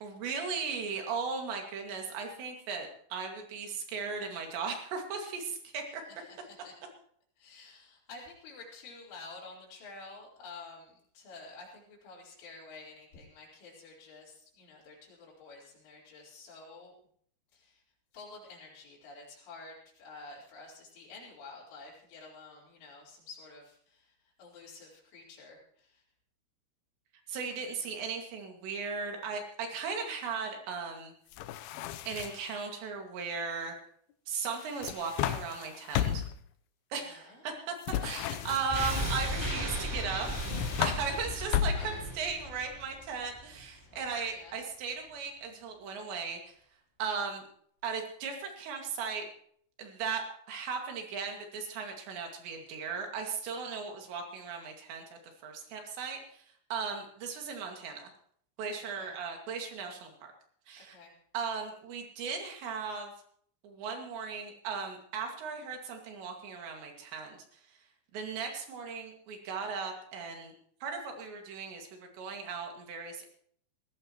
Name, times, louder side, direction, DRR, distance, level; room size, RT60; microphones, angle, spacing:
voice 1, 0.0-6.0 27.3-31.1 32.1-33.8 34.3-36.2 36.9-37.7 38.0-40.3 40.8-46.5 47.0-47.4 47.8-49.3 49.8-55.0 55.4-56.4 56.7-58.1 58.6-60.3 60.7-61.0 61.3-63.1 63.6-67.8 68.1-70.5 70.8-73.3, right 5 dB, 70° right, 3 dB, 4.4 m, -37 dB
voice 2, 5.9-6.7 7.4-16.9 17.5-17.8 18.1-26.0 37.0-37.4 38.1-38.4 41.7-42.0 43.9-44.6 58.9-59.1 60.9-61.1, left 3 dB, 70° left, -6 dB, 6.5 m, -50 dB
sound 1, 31.3-32.6 34.6-36.4 37.8-39.0 40.2-42.2, left 10 dB, 85° left, 2.2 m, -34 dB
sound 2, 38.7-43.7 44.0-44.1, equal, 5° right, 3.6 m, -36 dB
sound 3, 41.7-42.9 47.8-47.9, left 3 dB, 55° left, 5.9 m, -51 dB
21.0 x 16.0 x 3.1 m, 0.63 s
omnidirectional pair, 5.3 m